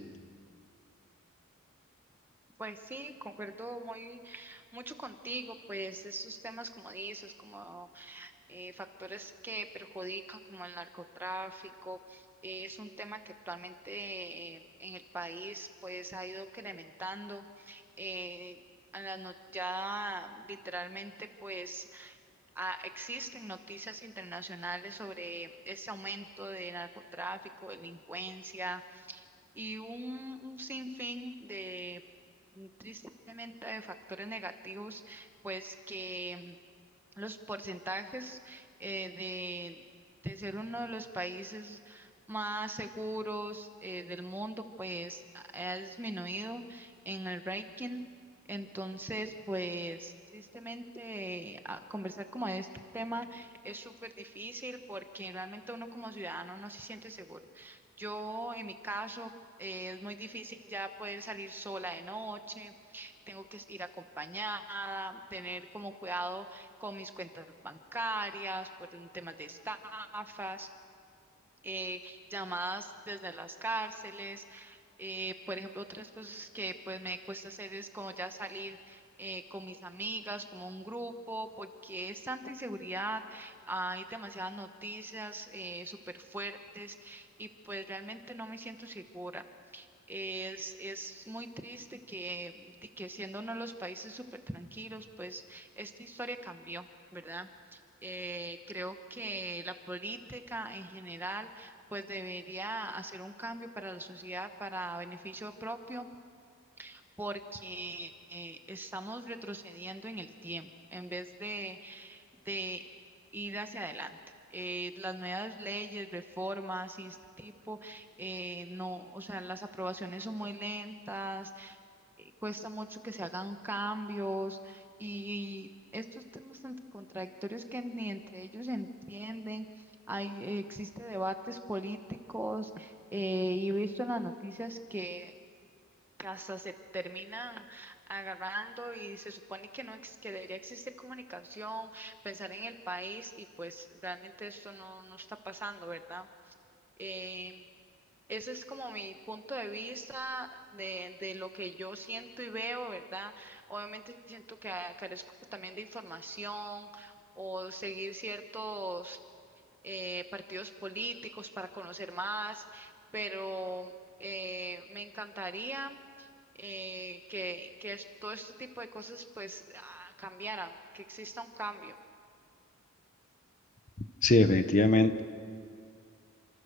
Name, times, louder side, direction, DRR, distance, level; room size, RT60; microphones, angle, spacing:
voice 1, 2.6-18.6 18.9-22.2 22.5-29.3 29.5-32.0 32.5-36.6 37.2-39.8 40.2-48.0 48.5-52.7 52.9-59.3 59.6-70.7 71.6-89.4 89.7-96.9 97.1-106.1 106.8-112.8 113.3-114.2 114.5-121.8 122.2-135.3 136.2-146.5 147.0-147.6 148.3-155.2 155.5-159.2 159.8-163.9 164.2-166.3 166.6-171.9, right 1 dB, 10° right, 7 dB, 1.1 m, -40 dB
voice 2, 174.2-175.2, left 2 dB, 35° left, 10 dB, 0.9 m, -23 dB
28.5 x 26.5 x 6.7 m, 2.4 s
head